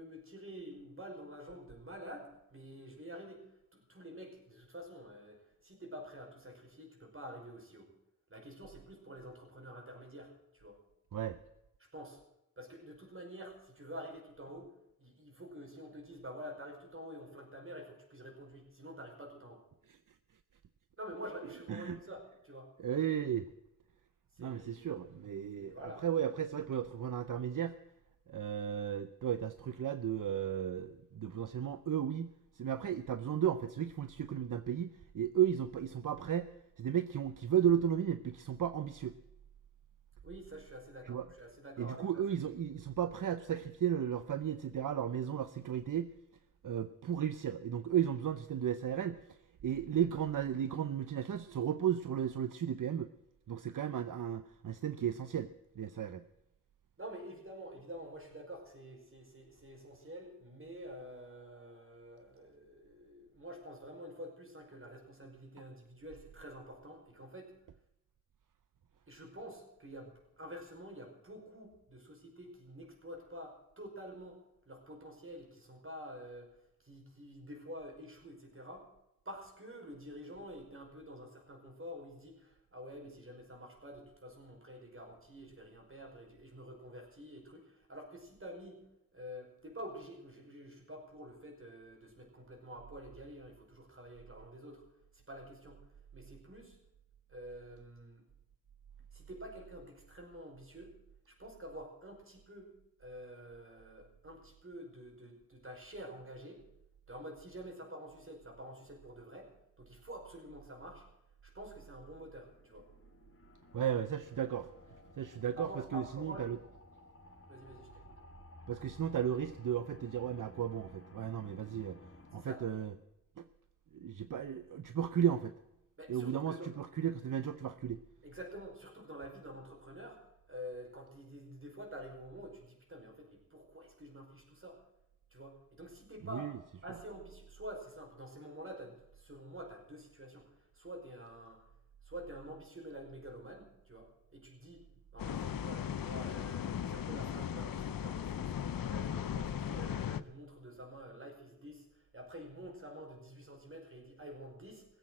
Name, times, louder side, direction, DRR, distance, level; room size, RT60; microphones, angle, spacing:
voice 1, 0.0-3.5 3.7-7.9 8.3-10.8 11.8-12.2 12.6-14.7 15.0-19.6 21.0-22.7 24.3-24.9 25.5-26.0 40.2-42.2 57.0-67.5 69.1-74.4 74.6-78.9 79.2-88.8 89.1-94.8 95.1-95.8 96.1-96.8 97.3-98.2 99.1-100.9 101.3-102.7 103.0-106.6 107.1-109.5 109.8-111.0 111.4-112.9 113.8-113.9 115.5-116.5 117.5-118.1 122.3-122.6 126.0-126.7 128.2-130.2 130.5-134.8 135.3-136.5 136.8-141.6 142.0-144.8 145.1-148.5 148.8-154.8, equal, 40° right, 2 dB, 5.2 m, -48 dB
voice 2, 22.8-23.5 24.4-27.8 28.3-36.5 36.8-39.1 41.1-41.3 41.8-46.1 46.6-53.1 53.5-55.5 55.8-56.2 113.7-114.7 115.2-116.6 118.7-122.0 122.3-122.9 123.4-123.5 123.9-125.5 126.1-128.0 136.3-136.5, right 9 dB, 70° right, 12 dB, 0.7 m, -34 dB
sound 1, 112.0-122.5, left 2 dB, 40° left, 2.1 m, -57 dB
sound 2, 145.2-150.2, left 9 dB, 90° left, 0.7 m, -37 dB
19.5 x 8.1 x 7.5 m, 0.87 s
wide cardioid pair, 75°, 33 cm